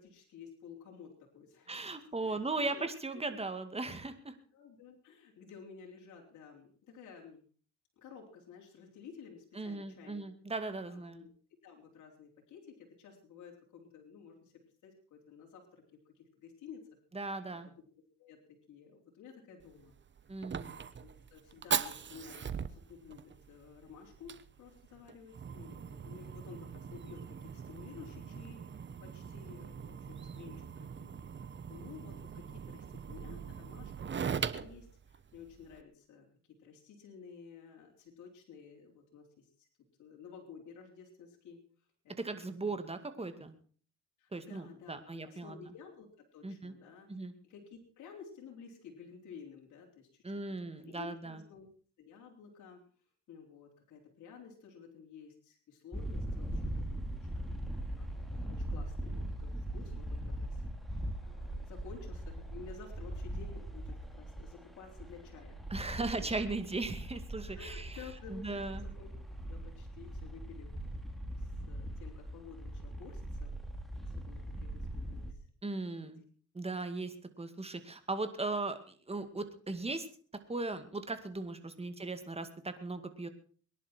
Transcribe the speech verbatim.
Практически есть полукомод такой, знаешь. О, ну я Где почти угадала, да. да, где у меня лежат, да, такая, м, коробка, знаешь, с разделителями специально Мгм, чайными. мгм. Да-да-да, знаю. Ам, и там вот разные пакетики. Это часто бывает в каком-то, ну, можно себе представить, какой-то на завтраке в каких-то гостиницах Да, да. обычно стоят такие. Вот у меня такая дома. Мгм. Потому что всегда муж меня супруг любит, э, ромашку просто заваривать. И ну, и вот он как раз не пьет какие-то стимулирующие чаи почти, в общем, восприимчив такой. Ну, вот он какие-то растит. У меня ромашка тоже есть. Мне очень нравятся какие-то растительные, цветочные. Вот у нас есть тут, э, новогодний, рождественский. Это Это как сбор, да, какие-то какой-то? То есть, ну Да, да, да, а, я поняла, фасольное да. яблоко точно, Мгм, да, и мгм. какие-то пряности, ну, близкие к глинтвейнам, да, то есть чуть-чуть такой М, кофеин да-да-да. вкусный, яблоко, ну вот, какая-то пряность тоже в этом есть, кислотность очень такая немножко. Очень классный такой вкус. Вот он как раз, э, закончился, и у меня завтра вообще день будет как раз закупаться для чая. Чайный день. Слушай, Да, прям вот уже да. закончился, да, почти всё выпили с тем, как погода начала портиться. Особенно как лето сменилось. М, Удивительно. да, есть такое. Слушай, а вот, э, и, вот есть такое, вот как ты думаешь, просто мне интересно, раз ты так много пьё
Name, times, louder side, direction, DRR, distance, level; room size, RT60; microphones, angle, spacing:
voice 1, 0.0-2.4 2.7-2.8 4.5-7.4 8.0-10.4 10.9-11.3 11.6-14.5 14.8-16.9 17.5-17.8 18.2-20.0 20.6-30.6 31.0-39.7 40.0-41.9 42.2-42.3 42.6-42.8 44.2-47.1 47.4-50.3 50.8-51.7 52.0-52.8 53.3-57.6 58.0-60.7 61.0-66.4 67.5-69.1 69.5-70.7 71.4-73.6 73.9-75.5 76.0-76.1, left 6 dB, 75° left, -2 dB, 3.9 m, -53 dB
voice 2, 1.7-4.3 9.6-11.2 17.1-17.7 20.3-20.8 42.2-43.5 44.3-45.6 46.4-46.7 47.1-47.3 50.2-51.4 65.7-68.0 68.3-68.8 75.6-76.2 76.5-80.1 80.5-83.3, right 3 dB, 20° right, 9 dB, 2.3 m, -38 dB
Fire, 19.6-35.8, right 7 dB, 40° right, 1.0 m, -41 dB
sound 1, 55.9-75.3, right 1 dB, ahead, 2.6 m, -40 dB
23.0 x 11.0 x 4.5 m, 0.44 s
cardioid pair, 90°, 30 cm